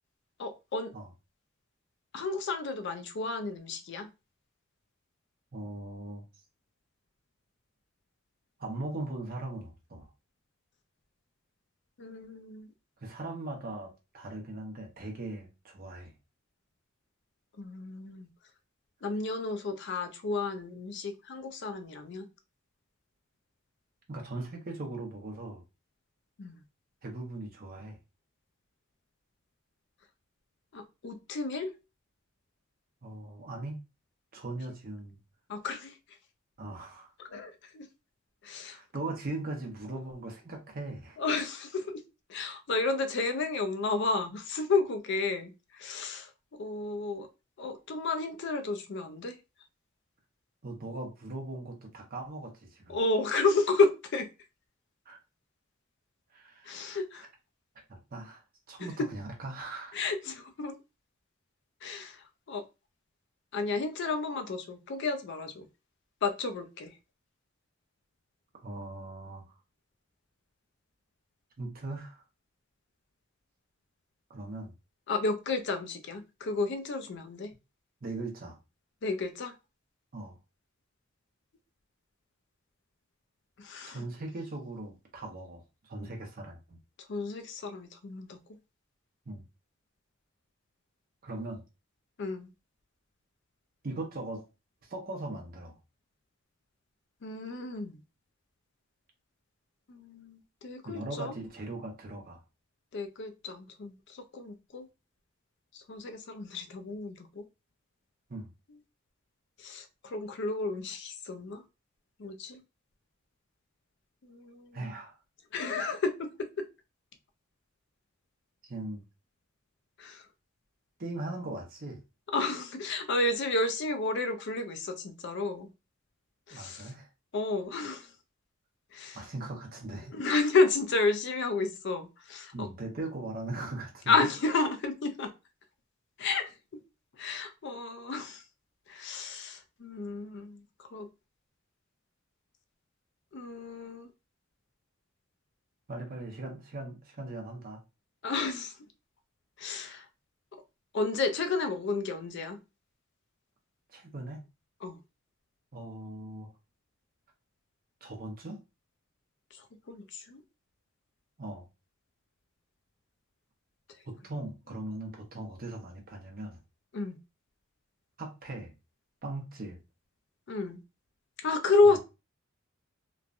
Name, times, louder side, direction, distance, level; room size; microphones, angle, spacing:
voice 1, 0.4-0.9 2.1-4.1 12.0-12.7 17.6-18.3 19.0-22.3 26.4-26.5 30.7-31.7 35.5-36.0 37.3-37.9 38.4-38.8 41.2-42.0 42.3-47.3 47.6-49.4 52.9-54.3 56.6-57.3 58.8-59.1 59.9-60.8 61.8-62.6 63.5-65.7 66.2-66.9 75.1-77.5 79.0-79.5 83.6-84.0 87.1-88.4 92.2-92.5 97.2-98.0 99.9-101.3 102.9-104.9 105.7-107.4 109.6-111.6 112.2-112.6 114.2-114.8 115.5-116.7 120.0-120.2 122.3-125.7 126.5-126.9 127.3-128.1 128.9-129.2 130.1-132.7 134.1-135.3 136.2-136.8 137.2-138.4 138.9-141.1 143.3-144.1 148.2-148.7 149.6-150.1 150.9-152.6 154.8-155.0 159.5-160.4 166.9-167.2 170.5-170.8 171.4-172.0, left 3 dB, 60° left, 0.4 m, -31 dB
voice 2, 5.5-6.2 8.6-10.1 13.0-16.1 24.1-25.6 27.0-28.0 33.0-33.9 34.3-35.2 36.6-37.1 38.7-41.2 50.6-53.0 55.1-55.2 56.3-56.8 57.9-58.4 58.7-60.0 68.6-69.5 71.6-72.2 74.3-74.7 78.0-78.6 80.1-80.4 83.8-86.8 89.3-89.4 91.2-91.6 93.8-94.4 94.8-95.8 100.8-102.4 108.3-108.5 114.7-115.2 118.6-119.0 121.0-122.0 126.5-127.1 129.1-130.1 132.5-134.3 136.3-136.4 145.9-147.8 149.8-150.0 153.9-154.5 155.7-156.5 158.0-158.6 161.4-161.7 164.0-166.6 168.2-168.7 169.2-169.8 171.9-172.0, right 2 dB, 45° right, 0.8 m, -39 dB
3.1 x 2.1 x 2.5 m
head